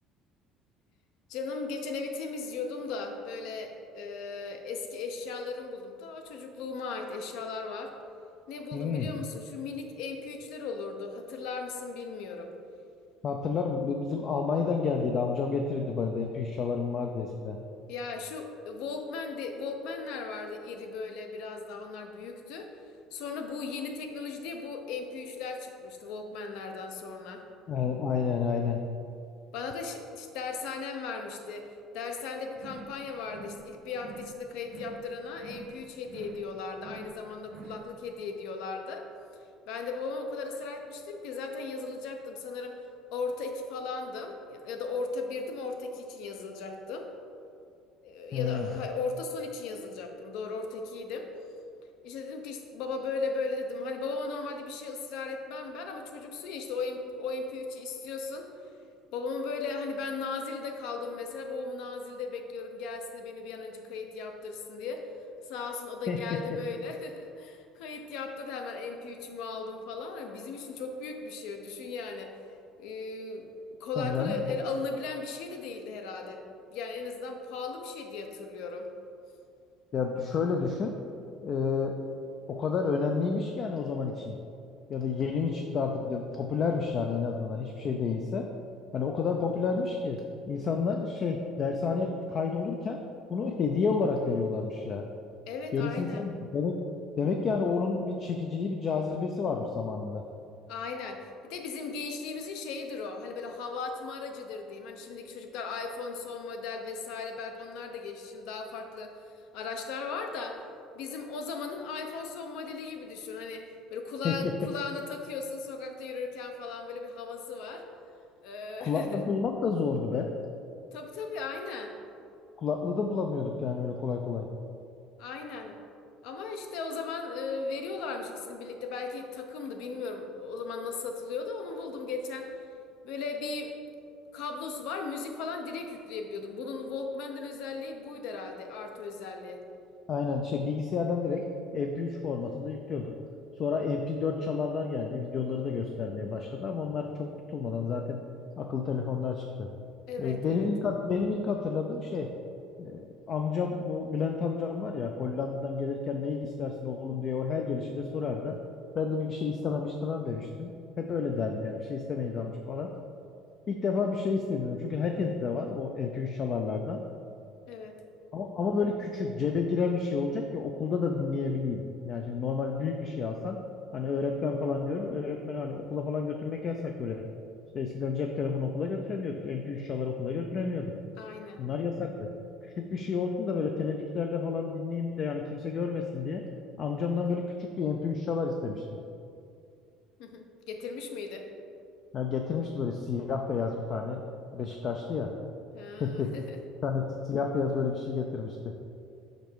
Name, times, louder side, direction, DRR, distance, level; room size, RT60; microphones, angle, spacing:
voice 1, 1.3-7.9 8.5-12.5 17.9-22.7 23.1-27.4 29.5-31.7 31.9-39.1 39.7-42.8 43.1-47.1 48.0-51.3 52.0-58.5 59.1-65.1 65.5-72.3 72.8-73.5 73.8-76.4 76.7-78.9 95.5-96.3 100.7-110.6 110.9-117.9 118.4-119.2 120.9-122.0 125.2-125.8 126.2-132.5 133.0-133.7 134.3-139.6 150.1-150.7 167.7-167.9 181.2-181.6 190.2-191.5 195.7-196.6, left 4 dB, 65° left, 5 dB, 0.7 m, -37 dB
voice 2, 8.7-9.1 13.2-17.6 27.7-28.8 48.3-48.7 66.1-66.6 74.0-74.6 79.9-80.9 81.4-82.0 82.5-84.4 84.9-88.5 88.9-93.0 93.3-95.1 95.7-96.8 97.2-100.2 114.2-114.7 118.8-120.3 122.6-124.5 140.1-141.5 141.7-143.2 143.6-148.2 148.6-149.7 150.2-152.3 152.8-158.6 159.0-162.9 163.7-167.0 168.3-173.6 173.9-177.3 177.7-180.9 181.6-182.3 182.8-186.4 186.8-188.8 192.1-194.2 194.5-195.3 196.0-196.3 196.8-198.7, left 5 dB, 30° left, 3 dB, 0.4 m, -30 dB
sound 1, 32.6-33.0 33.3-33.7 34.0-34.4 34.7-35.1 35.4-35.8 36.1-36.5 36.8-37.2 37.5-37.9, right 5 dB, 35° right, 0.6 m, -47 dB
6.1 x 5.1 x 4.5 m, 2.5 s
cardioid pair, 175°, 0 cm